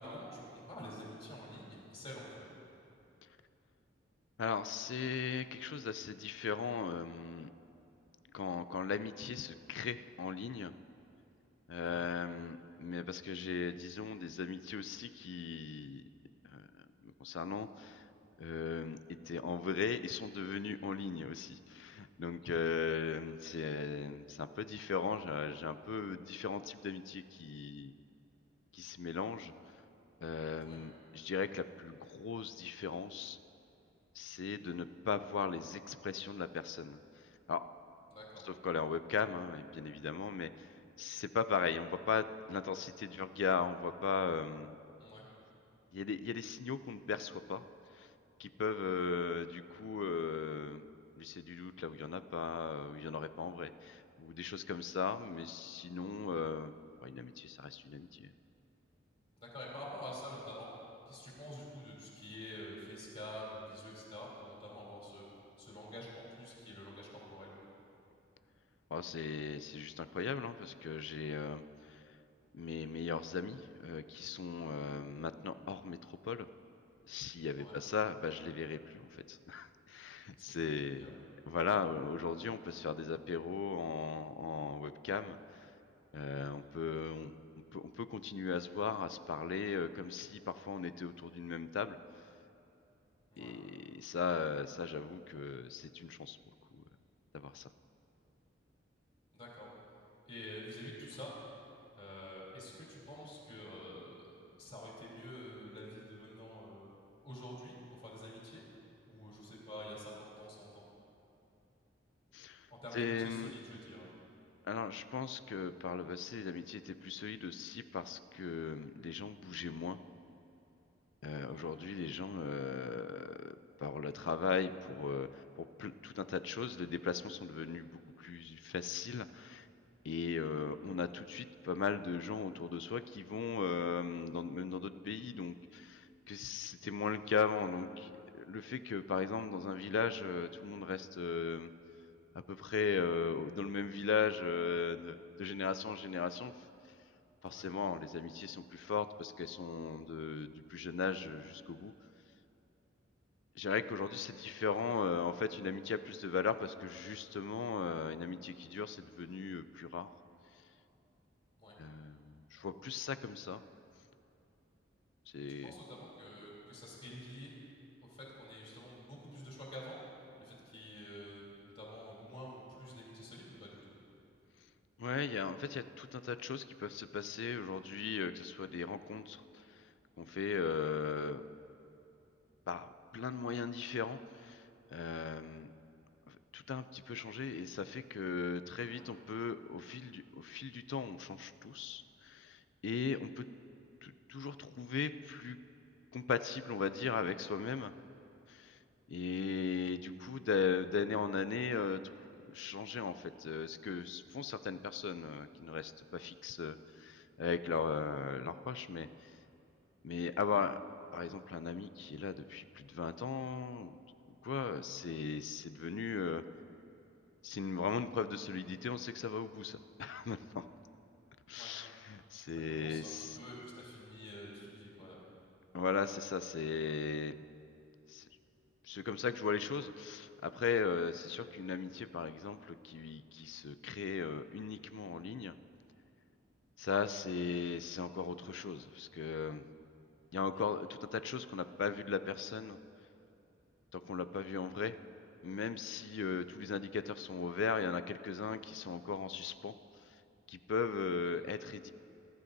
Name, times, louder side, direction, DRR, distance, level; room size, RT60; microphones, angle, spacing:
voice 1, 0.0-2.5 11.9-12.0 22.4-22.6 30.6-30.8 38.1-38.4 45.0-45.2 59.3-60.7 61.1-65.2 65.6-67.5 77.6-77.8 80.4-80.5 81.0-81.2 86.3-86.5 93.3-93.5 99.3-99.7 100.3-101.3 101.9-104.3 104.6-106.9 107.2-108.6 109.1-110.8 112.7-114.1 121.5-121.6 136.5-136.7 147.4-147.7 161.6-161.7 165.5-167.5 168.0-170.0 170.4-173.8 188.8-189.0 207.7-207.8 221.5-221.7 222.7-225.1 240.5-240.6 251.3-251.4, left 1 dB, 30° left, -4 dB, 3.1 m, -49 dB
voice 2, 4.4-7.5 8.3-10.7 11.7-16.0 16.4-16.7 17.2-18.0 18.4-19.0 19.3-28.0 28.7-29.5 30.2-33.4 34.2-37.0 37.5-37.6 38.4-40.7 41.0-44.8 45.9-47.6 48.0-48.1 48.4-50.8 51.2-56.7 57.0-58.3 68.9-72.0 72.5-76.5 77.1-81.2 81.5-85.4 86.1-87.4 87.7-92.0 93.4-96.4 96.7-96.8 97.3-97.7 112.3-112.7 112.9-113.5 114.7-120.0 121.2-129.6 130.0-141.7 142.5-146.5 147.4-151.9 153.6-160.1 161.8-163.6 165.3-165.7 175.0-179.8 180.2-181.4 182.7-184.6 184.9-185.7 186.3-193.5 194.0-195.6 196.1-197.9 198.5-198.8 199.1-209.3 210.0-210.8 211.1-214.0 214.4-216.4 217.4-220.7 221.5-223.4 225.7-227.4 228.1-228.2 228.8-235.5 236.8-239.6 240.3-242.8 243.9-245.0 245.4-249.7 250.5-251.9, left 6 dB, 85° left, 14 dB, 0.4 m, -38 dB
20.5 x 12.5 x 2.7 m, 2.8 s
head